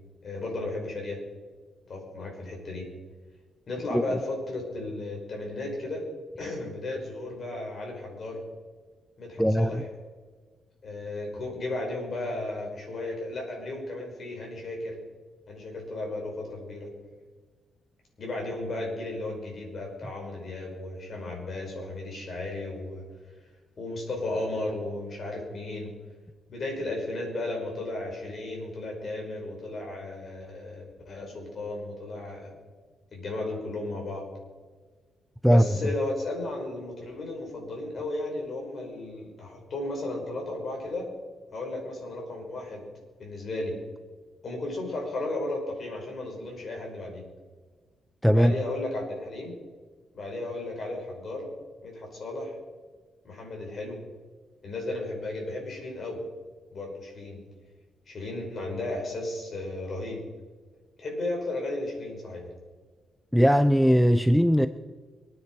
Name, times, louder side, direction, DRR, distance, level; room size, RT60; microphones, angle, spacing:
voice 1, 0.2-1.2 1.9-2.9 3.7-6.1 6.4-8.4 9.2-9.9 10.8-15.0 15.5-16.9 18.2-23.0 23.8-26.0 26.5-32.5 33.1-34.3 35.5-41.1 41.5-42.9 43.2-43.8 44.4-47.3 48.3-49.6 50.1-51.5 51.8-52.5 53.2-54.0 54.6-56.2 56.7-57.4 58.1-60.3 61.0-62.5, left 2 dB, 45° left, 0 dB, 5.3 m, -34 dB
voice 2, 9.4-9.8 35.4-35.6 48.2-48.5 63.3-64.7, equal, ahead, 10 dB, 0.5 m, -19 dB
24.5 x 9.6 x 4.8 m, 1.4 s
cardioid pair, 125°, 0 cm